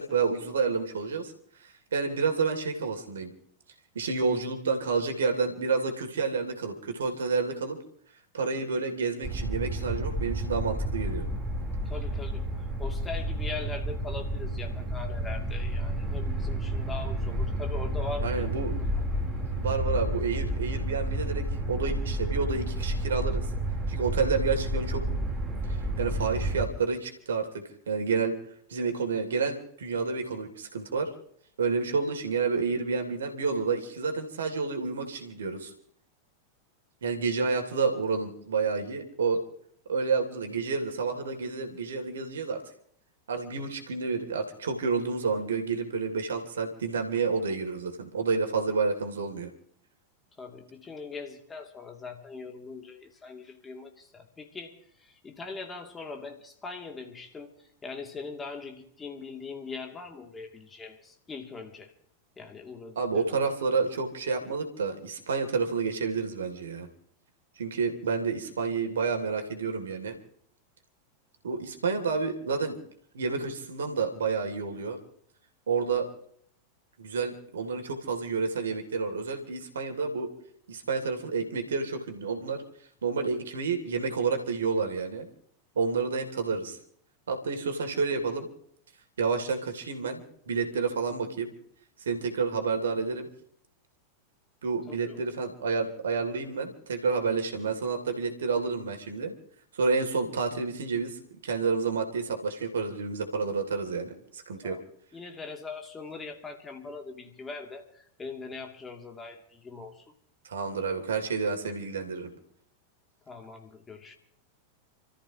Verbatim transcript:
veya uzun ayarlamış olacağız. Yani biraz da ben şey kafasındayım. İşte yolculuktan, kalacak yerden biraz da kötü yerlerde kalıp, kötü otellerde kalıp parayı böyle gezmek için, yemek için harcamak benim için daha mantıklı geliyor. Tabii tabii. Hostel gibi yerlerde kalabiliriz, yatakhanelerde yani. Hem bizim için daha ucuz olur. Tabii orada var mı? Aynen bu var var abi. Bu Air, Airbnb'de direkt odayı işte bir odayı iki kişi kiralarız. Çünkü oteller gerçekten çok yani fahiş fiyatları çıktı artık. Yani genel bizim ekonomi, genel dünyada bir ekonomik bir sıkıntı var. Öyle bir şey olduğu için genel bir Airbnb'den bir odada iki zaten sadece odaya uyumak için gidiyoruz. Yani gece hayatı da oranın bayağı iyi. O öyle yaptı da geceleri de sabahta da gece geceleri gezeceğiz artık. Artık bir buçuk günde bir artık çok yorulduğumuz zaman gelip böyle beş altı saat dinlenmeye odaya giriyoruz zaten. Odayla fazla bir alakamız olmuyor. Tabii bütün gün gezdikten sonra zaten yorulunca insan gidip uyumak ister. Peki İtalya'dan sonra ben İspanya demiştim. Yani senin daha önce gittiğin, bildiğin bir yer var mı uğrayabileceğimiz ilk önce? Yani uğradığın Abi o taraflara çok şey yapmadık da İspanya tarafına geçebiliriz bence ya. Çünkü ben de İspanya'yı bayağı merak ediyorum yani. Bu İspanya'da abi zaten yemek açısından da bayağı iyi oluyor. Orada güzel, onların çok fazla yöresel yemekleri var. Özellikle İspanya'da bu İspanya tarafının ekmekleri çok ünlü. Onlar normal ekmeği yemek olarak da yiyorlar yani. Onları da hem tadarız. Hatta istiyorsan şöyle yapalım. Yavaştan kaçayım ben. Biletlere falan bakayım. Seni tekrar haberdar ederim. Bu biletleri falan ayar, ayarlayayım ben. Tekrar haberleşelim. Ben sana hatta biletleri alırım ben şimdi. Sonra en son tatil bitince biz kendi aramızda maddi hesaplaşma yaparız. Birbirimize paraları atarız yani. Sıkıntı yok. Yine de rezervasyonları yaparken bana da bilgi ver de benim de ne yapacağımıza dair bilgim olsun. Tamamdır abi. Her şeyde ben seni bilgilendiririm. Tamamdır. Görüşürüz.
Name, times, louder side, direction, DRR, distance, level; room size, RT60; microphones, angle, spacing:
voice 1, 0.0-1.3 1.6-3.3 3.9-7.8 8.3-11.3 18.2-18.7 19.6-23.5 23.9-25.0 25.7-28.3 28.7-31.1 31.6-35.7 37.0-39.4 39.9-42.6 43.3-49.5 63.0-66.9 67.6-70.2 71.4-72.8 73.1-75.0 75.7-76.0 77.0-80.3 80.7-82.6 83.0-85.3 85.7-86.8 87.3-88.5 89.2-91.5 92.0-93.3 94.6-99.3 99.7-104.8 110.4-112.3, right 4 dB, 65° right, 4 dB, 2.9 m, -29 dB
sound 1, 9.2-26.7, right 1 dB, 15° right, 3.8 m, -31 dB
voice 2, 11.8-18.6 50.4-61.9 62.4-63.3 94.8-95.5 104.6-104.8 105.1-110.0 113.3-114.2, left 4 dB, 15° left, 3 dB, 2.7 m, -41 dB
30.0 x 14.0 x 3.0 m, 0.64 s
figure-of-eight pair, 90°, 0 cm